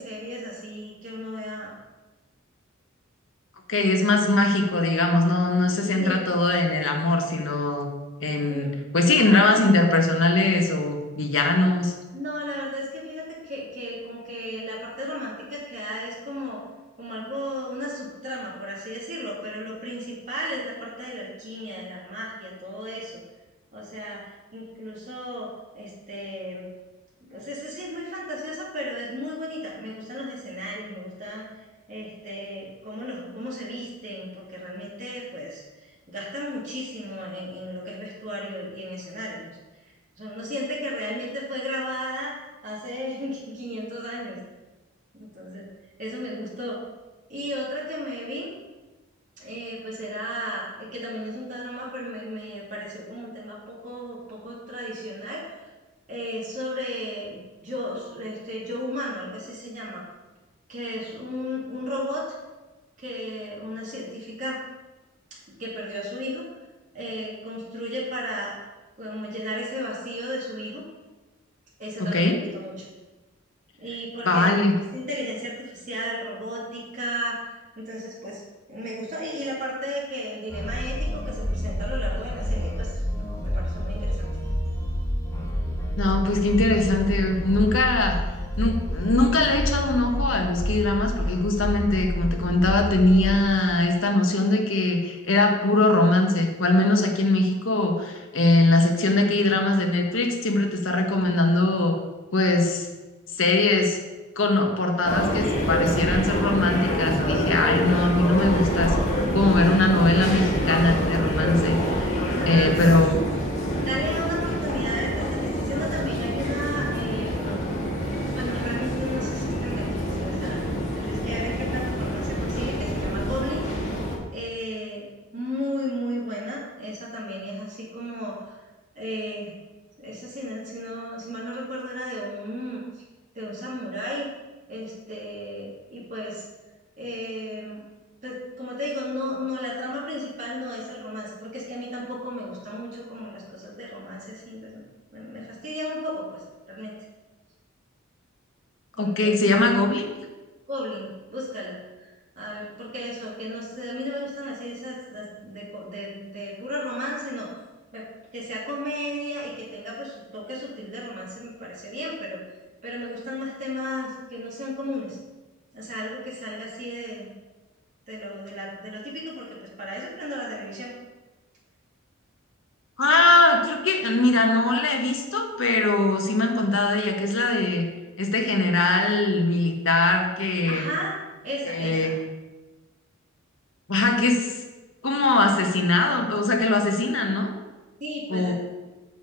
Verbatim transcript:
series así que uno vea. Ok, es más mágico, digamos, no, no se centra Sí, todo en el amor, sino en, pues sí, en dramas interpersonales o villanos. no, la verdad es que fíjate que, que como que la parte romántica que da es como, como algo, una subtrama, por así decirlo, pero lo principal es la parte de la alquimia, de la magia, todo eso. O sea, incluso, este, o sea, sí, sí es muy fantasiosa, pero es muy bonita. Me gustan los escenarios, me gustan, este, cómo los, cómo se visten, porque realmente, pues, gastan muchísimo en, en lo que es vestuario y en escenarios. O sea, uno siente que realmente fue grabada hace quinientos años. Entonces, eso me gustó. Y otra que me vi, eh, pues era, que también es un drama, pero me, me pareció como un tema poco, poco tradicional, eh, sobre yo, este, yo humano, algo así se llama, que es un, un robot, que una científica que perdió a su hijo, eh, construye para como llenar ese vacío de su hijo. Eso Ok, también me gustó mucho. Y porque vale. es inteligencia artificial, robótica, entonces pues me gustó. Y, y la parte de que el dilema ético que se presenta a lo largo de la serie, pues me pareció muy interesante. No, pues qué interesante. Nunca, nu- nunca le he echado un ojo a los K-dramas porque justamente, como te comentaba, tenía esta noción de que era puro romance, o al menos aquí en México, en la sección de K-dramas de Netflix, siempre te está recomendando, pues, series con portadas que parecieran ser románticas. Y dije, ay, no, a mí no me gusta, es como ver una novela mexicana de romance. Eh, pero Dale una oportunidad, te estoy diciendo también, hay una, eh, bueno, realmente no sé si está en Netflix, o sea, es que a ver qué plataforma se consigue, que se llama Goblin, eh, muy, muy buena. Esa también es así como, eh, esa si, no, si, no, si mal no recuerdo era de un, de un samurái, este, y pues, eh, pues, como te digo, no, no, la trama principal no es el romance, porque es que a mí tampoco me gusta mucho como las cosas de romance así, pues, me, me fastidia un poco, pues, realmente. ok, se llama Goblin. Goblin, búscala. A ver, porque eso, que no sé, a mí no me gustan así esas de, de, de puro romance, no. Que sea comedia y que tenga pues su toque sutil de romance me parece bien, pero, pero me gustan más temas que no sean comunes. O sea, algo que salga así de, de, lo, de, la, de lo típico, porque pues para eso prendo la televisión. Ah, creo que, mira, no la he visto, pero sí me han contado de ella, que es la de este general militar que, Ajá, esa, esa. eh, ajá, que es como asesinado, o sea, que lo asesinan, ¿no? Sí, pues O,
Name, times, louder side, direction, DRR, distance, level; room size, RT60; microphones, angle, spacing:
voice 1, 0.0-1.7 6.0-6.3 8.5-8.7 9.1-9.5 12.1-16.6 17.0-23.2 23.7-25.5 25.7-26.7 27.2-39.5 40.2-42.3 42.6-44.4 45.1-45.7 46.0-46.8 47.3-48.5 49.4-55.7 56.1-60.0 60.7-62.3 63.0-64.6 65.3-66.5 66.9-68.6 69.0-70.8 71.8-72.8 73.8-74.5 74.9-78.4 78.7-82.9 83.4-84.3 112.2-113.0 113.8-117.7 118.1-120.6 120.9-123.7 124.3-125.1 125.3-128.6 128.9-129.5 130.0-133.0 133.3-134.3 134.7-136.4 137.0-137.8 138.2-144.8 145.1-146.9 149.0-149.6 150.7-151.8 152.4-157.5 157.9-158.0 158.3-162.4 162.8-165.2 165.7-167.3 168.1-170.9 180.7-181.2 181.4-182.1 188.0-188.5, equal, 40° right, -5 dB, 2.4 m, -34 dB
voice 2, 3.7-7.9 8.2-8.7 8.9-11.9 72.0-72.3 74.2-74.7 86.0-88.2 88.6-102.0 102.3-102.9 103.4-104.0 104.4-109.0 109.3-113.1 149.0-150.0 173.0-177.9 178.2-180.9 181.6-182.1 183.9-184.5 185.0-187.5 188.3-188.5, left 2 dB, 70° left, 3 dB, 1.3 m, -21 dB
sound 1, 80.5-93.4, equal, 15° left, 1.5 m, -28 dB
Moscow metro announcements, 105.0-124.2, equal, 35° left, 1.7 m, -26 dB
6.9 x 5.1 x 6.7 m, 1.2 s
head